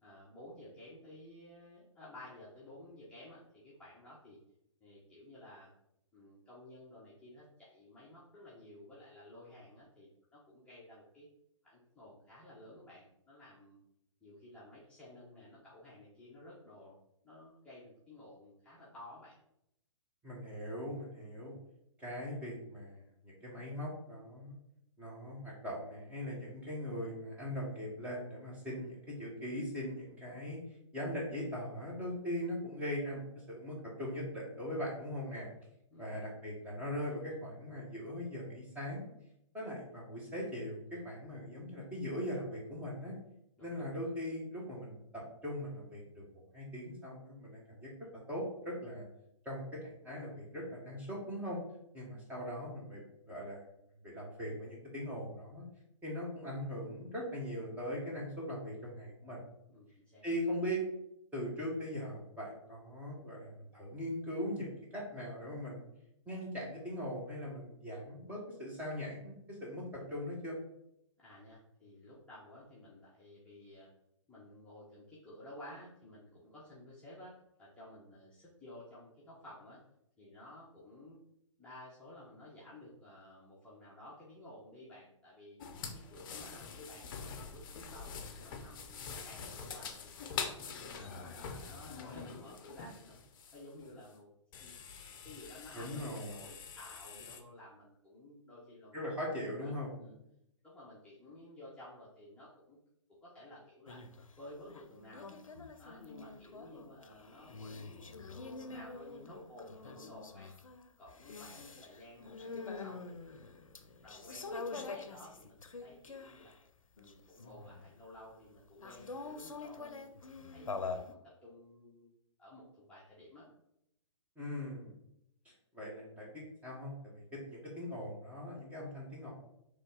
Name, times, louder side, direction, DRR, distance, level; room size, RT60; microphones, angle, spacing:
voice 1, 0.0-4.4 4.8-5.7 6.1-11.3 11.6-13.8 14.2-16.9 17.2-19.3 35.9-36.1 43.6-43.9 59.7-60.2 71.2-73.9 74.3-79.8 80.2-81.2 81.6-85.6 85.9-90.1 90.5-93.1 93.5-94.3 94.6-94.7 95.2-99.0 99.4-100.2 100.6-102.8 103.2-104.0 104.4-105.3 105.8-110.5 111.0-113.3 114.0-116.5 117.0-121.2 121.4-123.5, left 1 dB, 5° left, -9 dB, 0.9 m, -54 dB
voice 2, 20.2-21.6 22.0-24.5 25.0-30.6 30.9-35.5 36.0-39.1 39.5-43.2 43.6-46.2 46.5-47.9 48.3-49.0 49.4-51.6 51.9-53.6 54.0-55.6 56.0-59.4 60.2-60.8 61.3-65.8 66.3-70.6 95.7-96.3 98.9-99.9 124.4-124.9 125.4-129.3, equal, 10° right, -5 dB, 1.4 m, -40 dB
sound 1, 85.6-94.1 94.5-97.4, left 6 dB, 40° left, 0.6 m, -45 dB
sound 2, 103.9-104.3 104.7-116.6 117.0-117.9 118.8-121.1, left 4 dB, 90° left, 0.5 m, -45 dB
3.9 x 3.1 x 3.8 m, 0.78 s
figure-of-eight pair, 130°, 17 cm